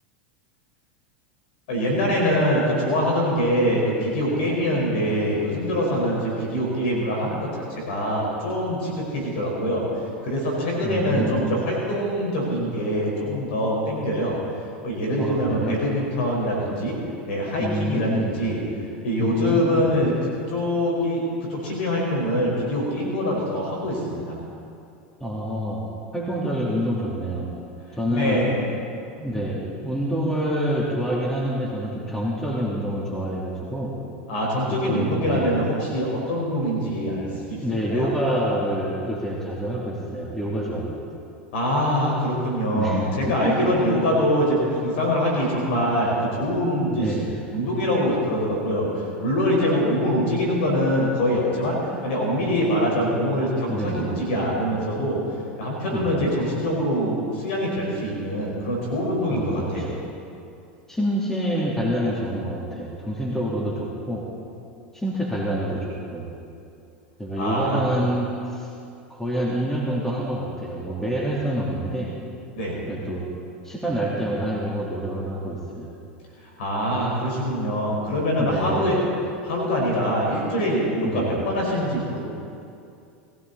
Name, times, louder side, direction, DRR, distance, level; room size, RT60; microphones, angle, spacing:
voice 1, 1.7-9.9 10.2-14.4 14.8-17.0 17.2-18.6 19.0-20.1 20.5-21.2 21.5-24.4 28.1-28.6 34.3-38.1 41.5-47.1 47.5-55.2 55.6-59.9 67.4-67.8 72.5-72.8 76.6-79.0 79.4-82.2, equal, 70° left, -2 dB, 4.9 m, -24 dB
voice 2, 10.8-11.4 15.2-15.8 17.6-18.3 19.2-19.8 25.2-25.8 26.1-27.5 28.0-28.4 29.2-33.9 34.8-35.5 37.6-41.0 42.7-43.7 46.9-47.3 53.7-54.1 55.9-56.2 59.3-60.0 60.9-64.2 64.9-66.3 67.2-68.7 69.1-72.1 72.9-73.3 73.6-75.9 78.4-79.0 81.0-81.3, equal, 5° left, -5 dB, 3.2 m, -27 dB
21.0 x 15.5 x 4.2 m, 2.5 s
hypercardioid pair, 95°, 6 cm